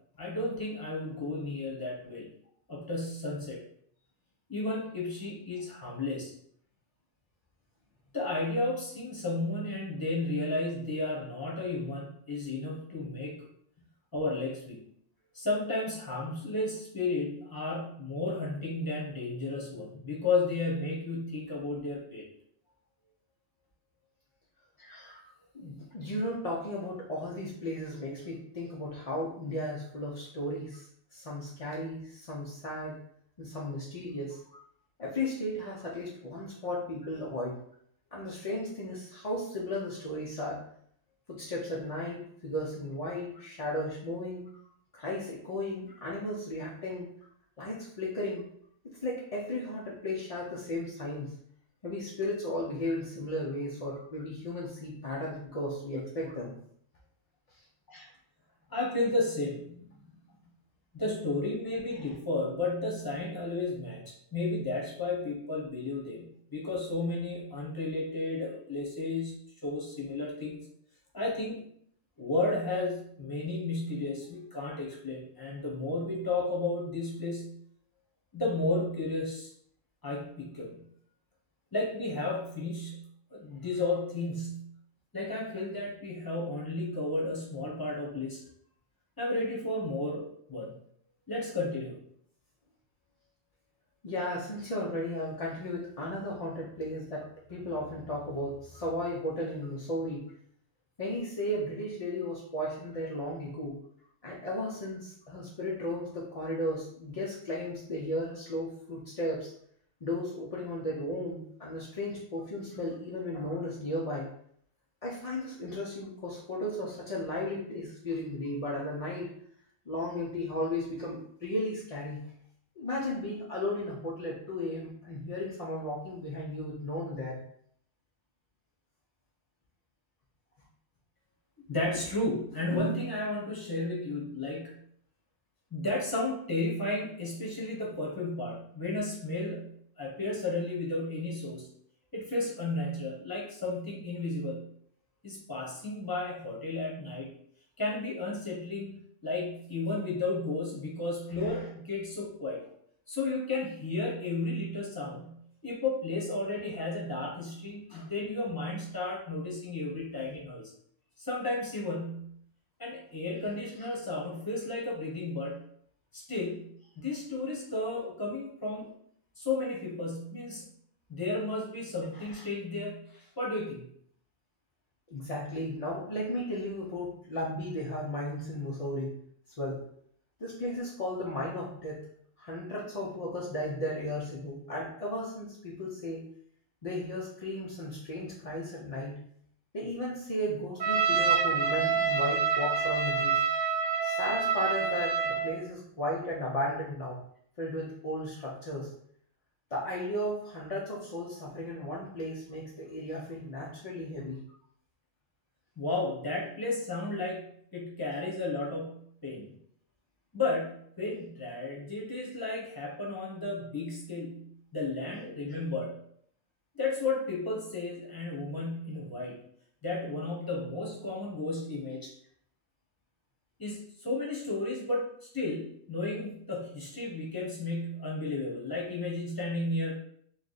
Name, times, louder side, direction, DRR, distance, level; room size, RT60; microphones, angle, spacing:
voice 1, 0.2-2.3 2.7-3.6 4.5-6.3 8.1-13.5 14.1-14.8 15.3-22.2 24.8-25.2 53.9-54.0 57.9-58.1 58.7-59.9 60.9-69.4 69.6-70.6 71.1-71.6 72.2-77.6 78.3-79.5 80.0-80.8 81.7-84.7 85.1-88.4 89.2-90.7 91.3-92.0 113.3-113.4 131.7-134.8 135.7-141.7 142.1-144.7 145.2-147.3 147.8-152.7 153.1-160.7 161.2-162.3 162.8-165.6 166.1-168.9 169.4-170.7 171.1-173.9 205.8-207.5 207.7-209.4 210.3-216.0 216.8-219.4 219.8-222.1 223.6-229.9, left 2 dB, 20° left, -3 dB, 0.8 m, -33 dB
voice 2, 25.5-33.0 33.4-34.4 35.0-37.6 38.1-40.6 41.3-44.5 44.9-47.1 47.6-48.4 48.8-51.4 51.8-56.5 57.5-57.6 94.0-100.3 101.0-103.8 104.2-109.5 110.0-114.3 115.0-119.3 119.9-122.3 122.8-127.4 175.1-179.2 179.6-179.8 180.4-182.0 182.4-186.3 186.8-189.2 189.7-193.4 194.0-197.2 197.6-198.9 199.7-204.4, left 1 dB, 50° left, -5 dB, 0.4 m, -35 dB
Trumpet, 190.8-195.5, right 6 dB, 35° right, 0.9 m, -27 dB
3.2 x 2.3 x 3.9 m, 0.65 s
omnidirectional pair, 1.4 m